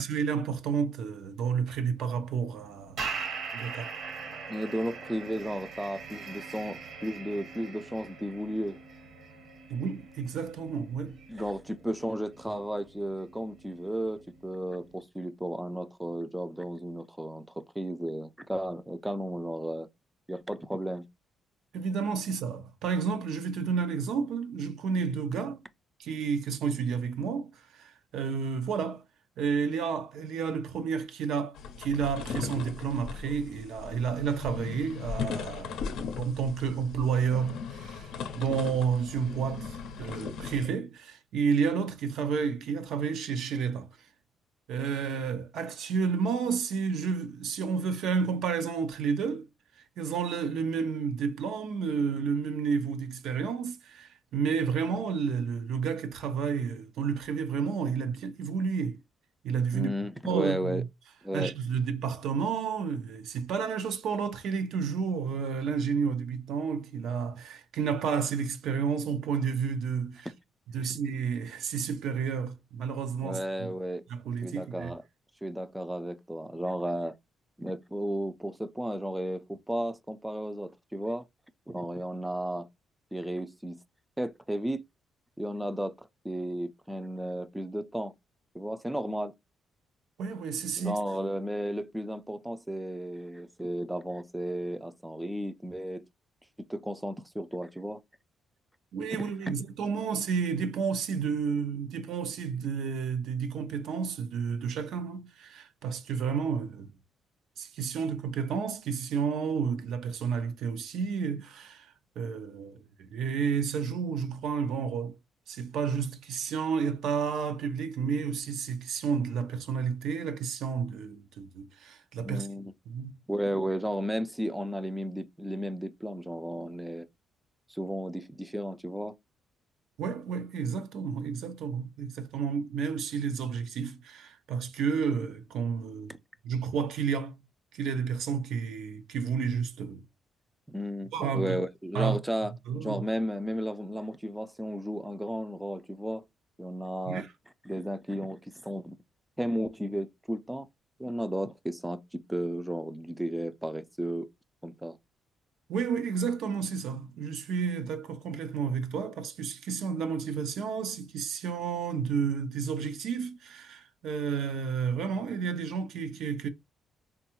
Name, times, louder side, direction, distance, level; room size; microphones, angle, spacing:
voice 1, 0.0-3.0 3.5-3.9 9.7-11.2 21.7-25.6 26.0-29.0 29.4-35.9 36.2-43.9 44.7-49.5 50.0-59.0 59.4-59.9 60.2-60.9 61.3-70.3 70.7-73.7 74.1-74.9 90.2-90.9 98.9-106.9 107.6-115.2 115.5-122.5 122.9-123.2 130.0-136.2 136.4-137.3 137.7-140.0 141.1-141.6 141.9-142.2 142.7-143.0 147.1-147.3 155.7-166.5, right 6 dB, 80° right, 0.5 m, -31 dB
sound 1, 2.0-14.9, right 5 dB, 60° right, 0.9 m, -42 dB
voice 2, 4.5-8.8 11.3-19.9 20.3-21.1 59.7-60.8 61.2-61.5 70.8-70.9 73.2-74.0 74.4-75.0 75.4-77.2 77.6-81.2 81.7-82.7 83.1-83.8 84.2-84.8 85.4-88.1 88.5-89.3 90.8-96.0 96.7-98.0 99.1-99.5 122.2-122.7 123.3-127.1 127.7-129.1 140.7-142.5 142.8-146.2 146.6-147.3 147.7-149.0 149.4-150.7 151.0-154.3 154.6-155.0, equal, 5° right, 0.3 m, -34 dB
sound 2, 31.5-40.7, left 5 dB, 80° left, 0.5 m, -38 dB
3.5 x 2.3 x 2.8 m
cardioid pair, 90°, 0 cm